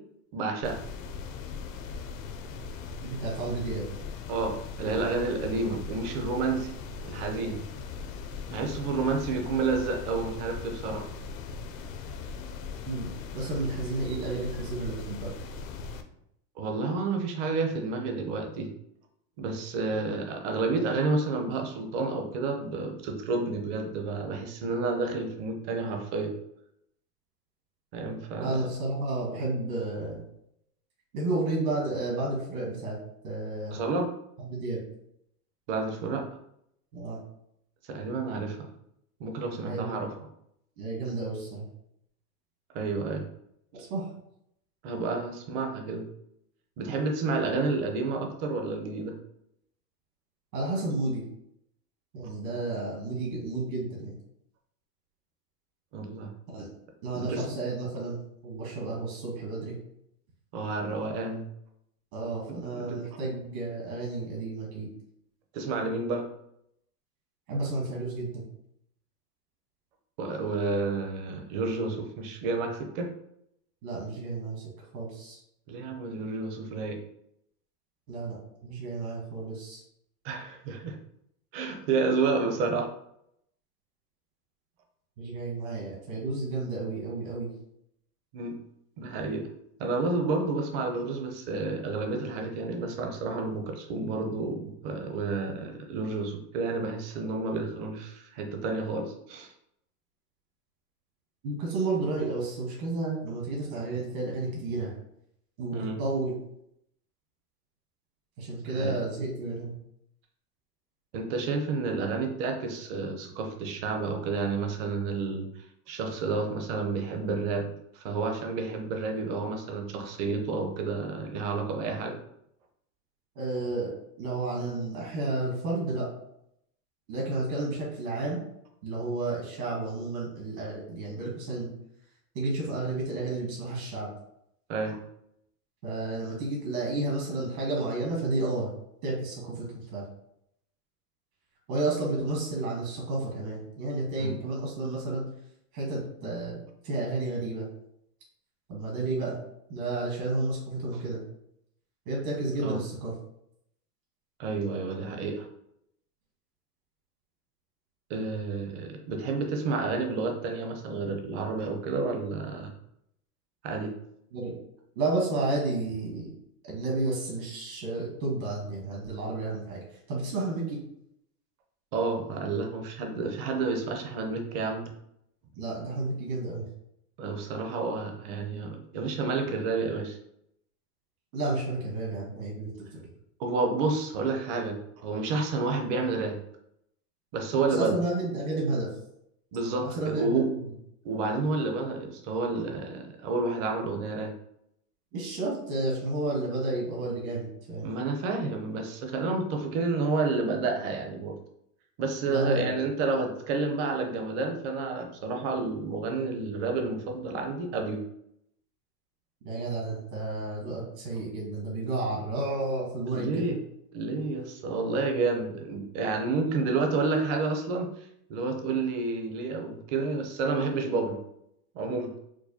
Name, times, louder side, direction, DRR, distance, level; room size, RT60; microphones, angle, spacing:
voice 1, 0.3-0.8 4.3-6.7 7.0-7.6 8.5-11.0 16.6-18.7 19.4-26.3 27.9-28.7 33.7-34.1 35.7-36.2 37.9-38.7 39.2-40.1 42.7-43.2 44.8-46.1 46.8-49.1 55.9-56.3 57.1-57.5 60.5-61.4 62.7-63.0 65.5-66.3 70.2-73.1 75.7-77.0 80.2-81.0 81.5-82.9 88.3-88.6 89.0-89.5 89.8-99.5 105.7-106.0 108.7-108.9 111.1-115.5 115.9-122.2 134.7-135.0 144.2-144.4 152.6-152.8 154.4-155.5 158.1-162.7 163.6-163.9 171.9-174.9 177.2-180.2 183.4-186.4 187.3-188.0 189.5-190.5 191.0-194.3 197.8-201.4 202.0-208.0 213.1-213.6 213.9-221.2 221.7-222.1, right 3 dB, 40° right, 4 dB, 0.7 m, -30 dB
sound 1, 0.6-16.0, left 5 dB, 55° left, 0.5 m, -39 dB
voice 2, 3.0-3.9 12.8-15.3 28.4-30.2 31.1-33.0 33.2-33.8 34.4-34.8 36.9-37.2 39.5-39.9 40.8-41.6 43.7-44.1 50.5-51.2 52.1-54.1 56.5-56.7 57.0-59.7 62.1-64.9 67.5-68.5 73.8-74.6 74.9-75.4 78.1-79.8 85.2-87.5 101.4-104.9 105.6-106.3 108.4-109.7 123.3-126.1 127.1-128.4 128.8-131.7 132.3-134.1 135.8-138.7 139.0-140.0 141.7-145.2 145.7-146.6 146.8-147.7 148.7-149.3 149.7-151.2 152.1-153.1 164.3-164.5 165.0-166.3 166.6-169.8 170.1-170.8 175.6-176.6 181.3-183.1 187.7-188.9 189.8-190.6 195.1-197.9 202.3-202.8 209.4-213.5, right 2 dB, 60° right, -3 dB, 1.4 m, -31 dB
4.6 x 2.3 x 2.7 m, 0.75 s
supercardioid pair, 145°, 48 cm